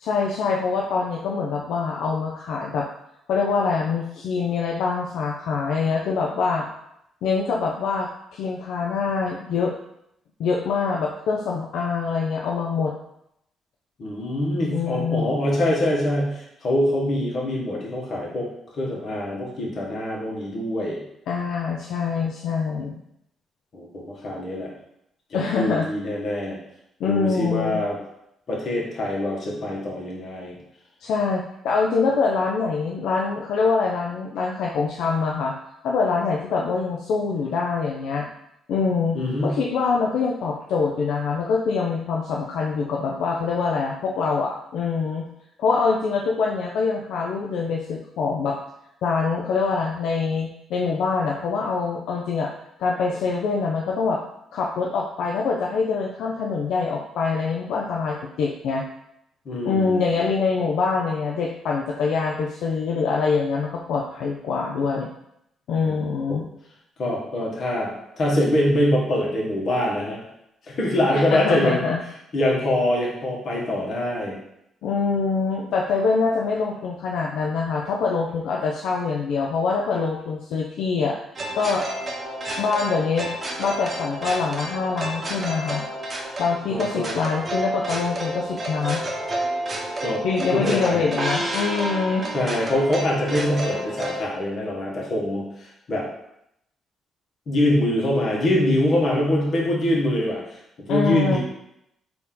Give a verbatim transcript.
ใช่ ๆ เพราะว่าตอนนี้ก็เหมือนแบบว่าเอามาขายแบบ เขาเรียกว่าอะไรอะ มีครีม มีอะไรบางสาขา อย่างเงี้ย คือแบบว่าเน้นกับแบบว่าครีมทาหน้าเยอะ เยอะมาก แบบเครื่องสำอาง อะไรเงี้ย เอามาหมด อืม มี อือ๋อ อ๋อ ม ใช่ ๆ ๆ เขา เขามี เขามีหมวดที่เขาขายพวกเครื่องสำอาง พวกครีมทาหน้าพวกนี้ด้วย อา ใช่ ๆ โอ้ ผมว่าคราวนี้แหละ จะตู้มที่แน่ อืๆ ดูสิว่าม ประเทศไทยเราจะไปต่อยังไง ใช่ แต่เอาจริง ๆ ถ้าเผื่อร้านไหน ร้าน เขาเรียกว่าอะไร ร้าน ร้านขายของชำอะค่ะ ถ้าเผื่อร้านไหนที่แบบว่ายังสู้อยู่ได้ อย่างเงี้ย อืม อือฮึ ก็คิดว่ามันก็ยังตอบโจทย์อยู่นะคะ มันก็คือยังมีความสำคัญอยู่กับแบบว่า เขาเรียกว่าอะไรอะ พวกเราอะ อืม เพราะว่าเอาจริง ๆ แล้วทุกวันเนี้ย ก็ยังพาลูกเดินไปซื้อของแบบร้าน เขาเรียกว่าอะไร ใน ในหมู่บ้านอะ เพราะว่าเอา เอาจริง ๆ อะ การไปเซเว่นอะมันก็ต้องแบบขับรถออกไป ถ้าเผื่อจะให้เดินข้ามถนนใหญ่ออกไป อะไรงี้ มันก็อันตรายกับเด็กไง อือืม อย่างเงี้ย ม มีในหมู่บ้าน อย่างเงี้ย เด็กปั่นจักรยานไปซื้อ หรืออะไรอย่างเงี้ย มันก็ปลอดภัยกว่าด้วย อืโอ้โฮ ม ก็ ก็ถ้า ถ้าเซเว่นไม่มาเปิดในหมู่บ้านนะครับ ร้านก็น่าจะยัง ยังพอ ยังพอไปต่อได้ อืม แต่เซเว่นน่าจะไม่ลงทุนขนาดนั้นนะคะ ถ้าเผื่อลงทุนก็อาจจะเช่าอย่างเดียว เพราะว่าถ้าเผื่อลงทุนซื้อที่อะ ก็ บ้านเดี๋ยวนี้ บ้านจัดสรรก็หลังละ ห้าล้าน ขึ้นนะคะ บางที่ก็ สิบล้าน ขึ้น ถ้าเกิดเขาลงทุนก็ สิบล้าน ก็ ยัง ยังไม่รีโนเวทเลยนะ อืม ใช่ เขา เขาอาจจะไม่มาเปิดเป็นสาขาอย่างงั้นหรอกนะ แต่คงแบบ ยื่นมือเข้ามา ยื่นนิ้วเข้ามา ไม่พูด ไม่พูดยื่นมือดีกว่า ผมอพูดยื่นนิ ืม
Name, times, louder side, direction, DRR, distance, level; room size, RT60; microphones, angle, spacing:
voice 1, 0.0-2.9 3.3-6.7 7.2-9.8 10.4-12.9 14.7-15.4 21.3-23.0 25.3-25.9 27.0-27.8 31.0-35.5 35.8-38.3 38.7-45.3 45.6-48.6 49.0-52.5 52.8-54.2 54.5-58.9 59.6-65.1 65.7-66.5 71.1-72.0 74.8-81.2 81.5-81.8 82.6-83.3 83.6-85.8 86.4-89.0 90.2-92.3 100.9-101.4, left 4 dB, 80° left, -1 dB, 0.4 m, -24 dB
voice 2, 14.0-21.0 23.7-24.7 25.3-26.6 27.0-28.0 28.5-30.6 39.1-39.6 59.4-60.1 65.8-66.4 67.0-67.9 68.2-70.2 70.7-71.9 72.3-74.4 86.7-87.1 90.0-90.2 90.5-91.0 92.3-96.1 97.5-101.4, left 1 dB, 55° left, -3 dB, 1.3 m, -24 dB
sound 1, 81.4-94.2, right 1 dB, 35° right, 0.8 m, -30 dB
4.1 x 2.8 x 3.7 m, 0.78 s
cardioid pair, 90°, 0 cm